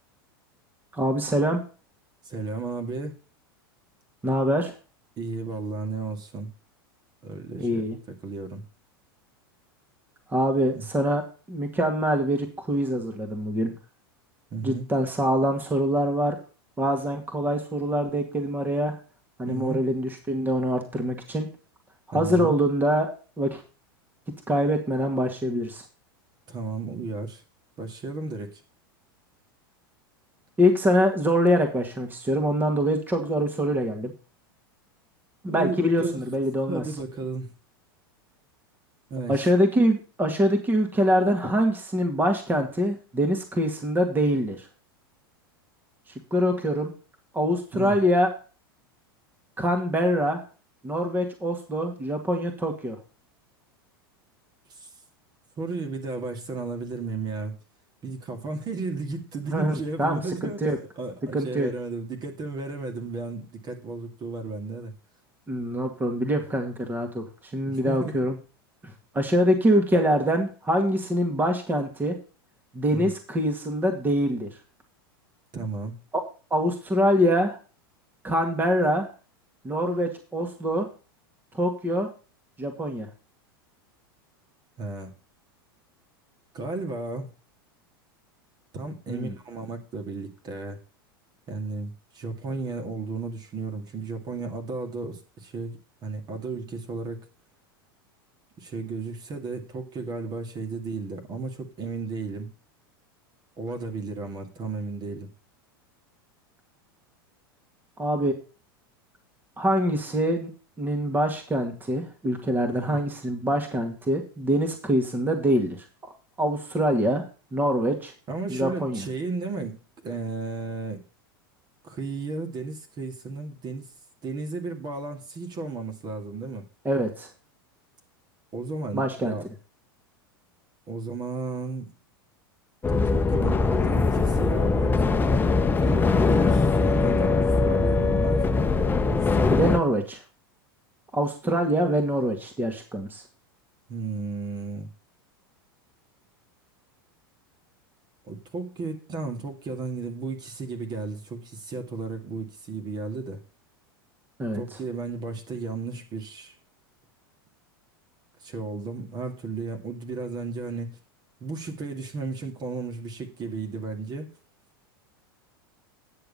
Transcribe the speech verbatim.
Abi selam. Selam abi. Ne haber? İyi vallahi ne olsun. Öyle şey İyi. takılıyorum. Abi sana mükemmel bir quiz hazırladım bugün. Hı hı. Cidden sağlam sorular var. Bazen kolay sorular da ekledim araya. Hı Hani hı. moralin düştüğünde onu arttırmak için. Hazır Tamam. olduğunda vakit kaybetmeden başlayabiliriz. Tamam uyar. Başlayalım direkt. İlk sana zorlayarak başlamak istiyorum. Ondan dolayı çok zor bir soruyla geldim. İyi Belki bakalım. biliyorsundur, belli de Hadi olmaz. bakalım. Ay. Aşağıdaki aşağıdaki ülkelerden hangisinin başkenti deniz kıyısında değildir? Şıkları okuyorum. Hı. Avustralya, Canberra, Norveç, Oslo, Japonya, Tokyo. Soruyu bir daha baştan alabilir miyim ya? Bir kafam erildi gitti diye şey Tamam, yapamadım. sıkıntı yok. A- Sıkıntı Şey yok. veremedim. Dikkatimi veremedim. Bir an dikkat bozukluğu var bende de. No problem. Biliyorum kanka, rahat ol. Şimdi bir daha okuyorum. Aşağıdaki ülkelerden hangisinin başkenti Hı. deniz kıyısında değildir? Tamam. A- Avustralya, Canberra, Norveç, Oslo, Tokyo, Japonya. Ha. Galiba tam emin Hmm. olmamakla birlikte yani Japonya olduğunu düşünüyorum. Çünkü Japonya ada ada şey hani ada ülkesi olarak şey gözükse de Tokyo galiba şeyde değildi ama çok emin değilim. Olabilir ama tam emin değilim. Abi, hangisinin başkenti, ülkelerden hangisinin başkenti deniz kıyısında değildir? Avustralya, Norveç, Ama şöyle Japonya. şeyin değil mi? Ee, kıyıya deniz kıyısının deniz denize bir bağlantısı hiç olmaması lazım değil mi? Evet, O zaman ya başkenti. o zaman Japonya ada ülkesi ya bak. Ya da Avustralya olmaz mı? Bir de Avustralya. Norveç. Avustralya ve Norveç diğer şıklarımız. Hmm. O Tokyo tamam Tokyo'dan gidip bu ikisi gibi geldi. Çok hissiyat olarak bu ikisi gibi geldi de. Evet. Tokyo'ya bence başta yanlış bir şey oldum. Her türlü ya, o biraz önce hani bu şüpheye düşmem için konulmuş bir şık gibiydi bence.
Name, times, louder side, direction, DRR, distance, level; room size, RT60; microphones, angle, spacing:
voice 1, 0.9-1.6 4.2-4.7 7.6-8.0 10.3-11.2 11.5-13.7 14.6-16.4 16.8-19.0 19.4-21.5 22.1-23.1 23.4-23.6 24.5-25.8 30.6-34.1 35.4-36.8 39.3-44.7 46.3-46.9 47.3-48.3 49.6-50.4 50.8-53.0 59.5-60.8 61.3-61.7 65.5-68.3 68.8-72.2 72.7-74.5 76.5-77.6 78.2-79.1 79.6-80.9 81.5-82.1 82.6-83.1 89.1-89.3 108.0-108.4 109.6-110.5 110.8-115.8 116.4-117.2 117.5-118.1 118.5-119.1 126.8-127.3 128.9-129.3 139.5-140.2 141.1-143.2 154.4-154.8, equal, 15° right, 5 dB, 2.0 m, -24 dB
voice 2, 2.2-3.1 5.2-6.5 7.2-7.8 8.2-8.6 10.7-10.8 14.5-14.9 19.5-19.8 22.1-22.6 26.5-27.4 27.8-28.6 35.5-36.2 36.7-37.5 39.1-39.5 47.7-48.0 54.7-54.9 55.6-57.5 58.0-60.6 61.0-64.9 67.7-68.1 72.9-73.1 75.5-76.0 84.8-85.1 86.5-87.3 88.7-90.8 91.5-97.3 98.6-102.5 103.6-105.3 112.7-113.0 118.3-121.0 121.8-123.9 124.2-126.7 128.5-129.5 130.9-131.9 132.9-135.2 135.8-138.5 139.1-139.7 143.9-144.9 148.3-153.4 154.5-156.6 158.4-161.0 161.4-164.3, right 3 dB, 35° right, 4 dB, 2.3 m, -34 dB
sound 1, 132.8-139.8, left 4 dB, 15° left, 0.9 m, -22 dB
9.5 x 6.8 x 5.4 m, 0.36 s
hypercardioid pair, 100°, 12 cm